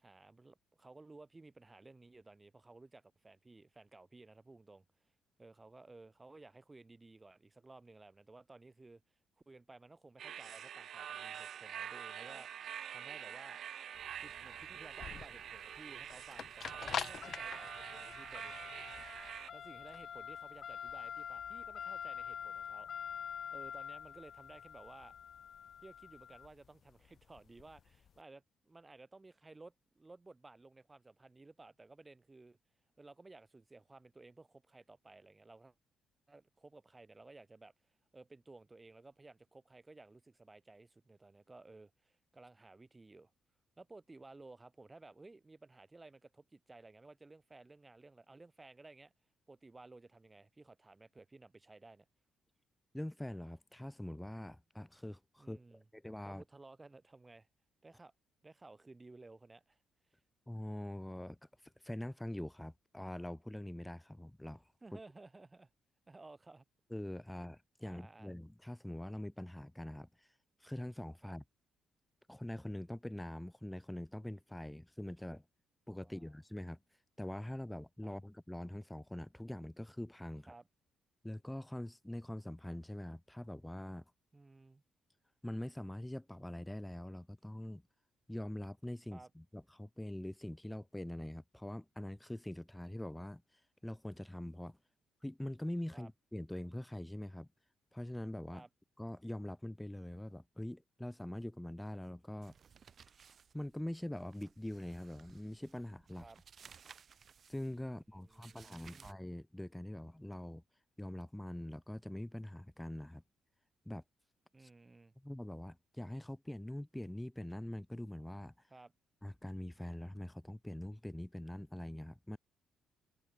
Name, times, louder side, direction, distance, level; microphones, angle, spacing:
voice 1, 0.0-4.8 5.4-9.0 9.5-13.6 14.2-18.6 19.5-23.1 23.5-25.2 25.8-32.6 33.0-35.7 36.3-37.7 38.1-43.3 43.8-49.1 49.5-52.1 55.4-55.8 56.2-57.5 57.8-58.1 58.4-59.8 64.8-65.7 66.1-66.6 67.8-68.3 71.2-71.4 76.0-76.3 78.0-78.2 80.5-80.7 84.3-84.8 89.1-89.3 95.9-96.1 98.5-98.7 106.2-106.4 108.3-109.1 114.5-115.1 118.7-118.9, right 3 dB, 20° right, 2.0 m, -57 dB
sound 1, 10.2-19.5, right 9 dB, 65° right, 0.8 m, -46 dB
sound 2, 14.0-28.1, left 8 dB, 55° left, 0.4 m, -45 dB
voice 2, 52.9-56.4 60.5-61.4 61.6-64.6 64.9-65.0 66.9-70.3 70.6-71.4 72.3-75.4 75.9-76.8 77.2-80.5 81.2-84.0 85.4-87.8 88.3-93.4 93.8-94.8 95.2-97.5 97.9-98.6 99.0-102.5 103.5-106.2 107.5-110.6 111.0-113.2 113.9-114.0 114.6-114.7 115.2-118.5 119.2-122.4, left 1 dB, 5° left, 0.8 m, -44 dB
sound 3, 102.4-109.1, right 7 dB, 50° right, 5.0 m, -60 dB
cardioid pair, 90°, 0 cm